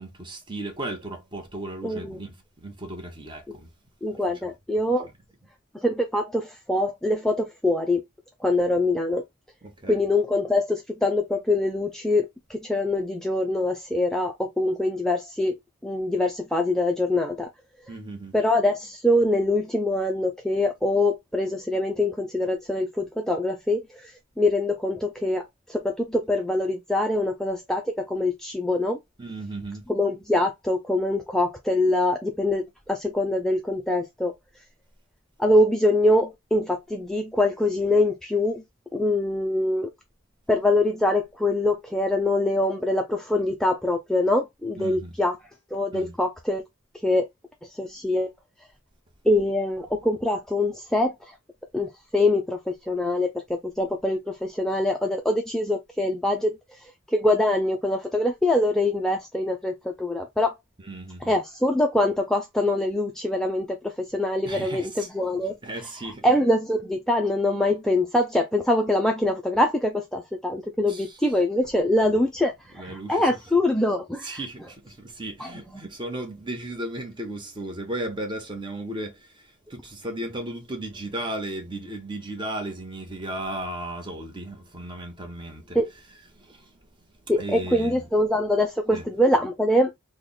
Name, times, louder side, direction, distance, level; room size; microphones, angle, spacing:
voice 1, 0.0-3.7 9.6-10.0 17.9-18.3 29.2-29.9 44.8-45.2 45.9-46.2 60.8-61.3 64.4-65.1 65.5-66.3 70.9-71.2 72.8-73.4 74.2-85.8 86.3-86.9 87.2-88.1 88.9-89.0, right 1 dB, 25° right, 0.8 m, -35 dB
voice 2, 1.8-2.2 4.0-5.1 5.7-8.0 8.4-9.2 9.9-15.5 15.8-17.5 18.3-25.4 25.7-29.0 29.9-34.3 35.4-38.6 38.9-39.9 40.5-45.4 45.7-46.6 47.0-47.3 47.7-48.3 49.3-51.1 51.7-56.5 57.1-60.6 61.2-65.5 66.2-74.3 75.4-75.5 85.7-85.9 87.3-89.9, left 1 dB, 5° left, 0.3 m, -24 dB
3.2 x 2.1 x 3.8 m
head